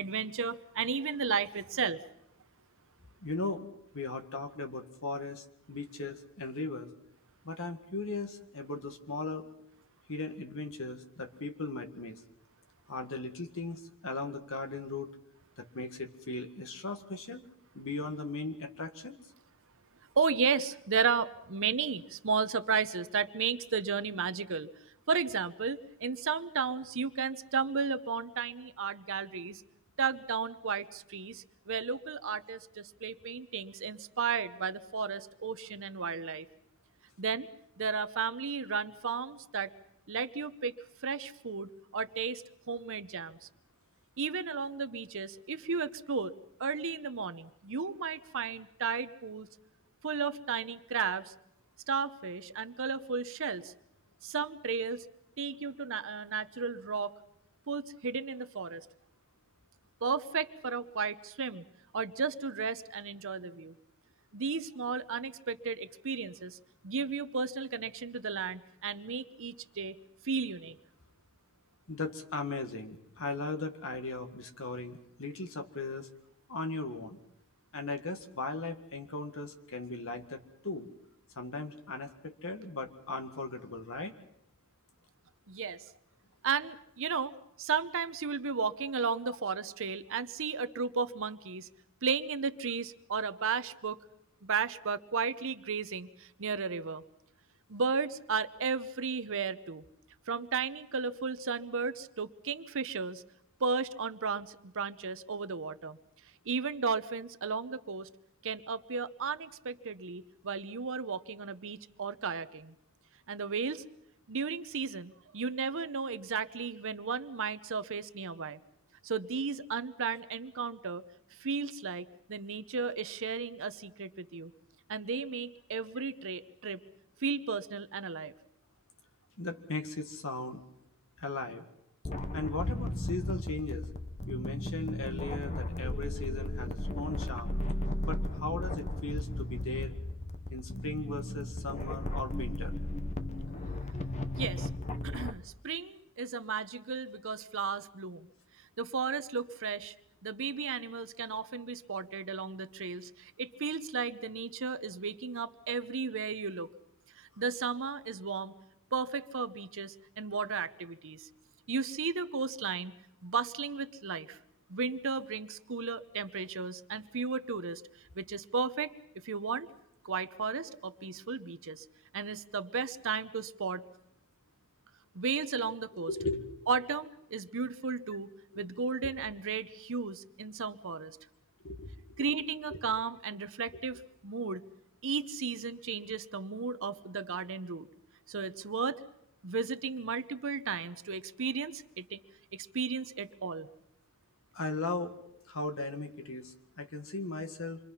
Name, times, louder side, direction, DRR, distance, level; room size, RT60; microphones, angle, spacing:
voice 1, 0.0-2.0 20.2-24.7 25.1-29.6 30.0-36.5 37.2-37.5 37.8-39.7 40.1-40.7 41.0-43.5 44.2-46.3 46.6-49.5 50.0-51.3 51.9-53.7 54.2-55.1 55.4-57.1 57.7-58.8 60.0-61.6 61.9-63.8 64.3-66.6 66.8-70.0 70.2-70.8 85.5-85.8 86.4-87.3 87.6-91.7 92.0-94.0 94.4-97.0 97.7-99.8 100.3-103.2 103.6-106.0 106.5-108.1 108.4-112.7 113.3-113.8 114.3-118.6 119.0-121.0 121.4-124.5 124.9-126.8 127.2-128.3 144.3-144.7 145.0-148.3 148.8-149.9 150.2-156.7 157.2-158.5 158.9-161.3 161.7-162.9 163.2-164.4 164.7-167.8 168.1-168.9 169.2-169.7 170.0-171.9 172.1-173.8 175.1-176.1 176.7-178.3 178.5-181.2 182.2-184.6 185.0-187.9 188.3-189.0 189.4-192.2 192.5-193.7, right 5 dB, 65° right, 12 dB, 0.9 m, -34 dB
voice 2, 3.2-6.9 7.4-9.5 10.1-12.2 12.9-15.1 15.6-17.4 17.7-19.2 71.9-76.1 76.5-77.2 77.7-80.9 81.4-84.1 129.4-130.6 131.2-131.6 132.3-133.9 134.3-137.5 138.0-140.0 140.5-142.8 176.1-176.7 178.5-178.7 181.6-182.3 194.5-195.1 195.5-197.8, left 3 dB, 65° left, 7 dB, 1.9 m, -38 dB
sound 1, 132.0-145.3, left 1 dB, 30° left, 1.0 m, -35 dB
27.5 x 23.0 x 5.8 m, 0.78 s
head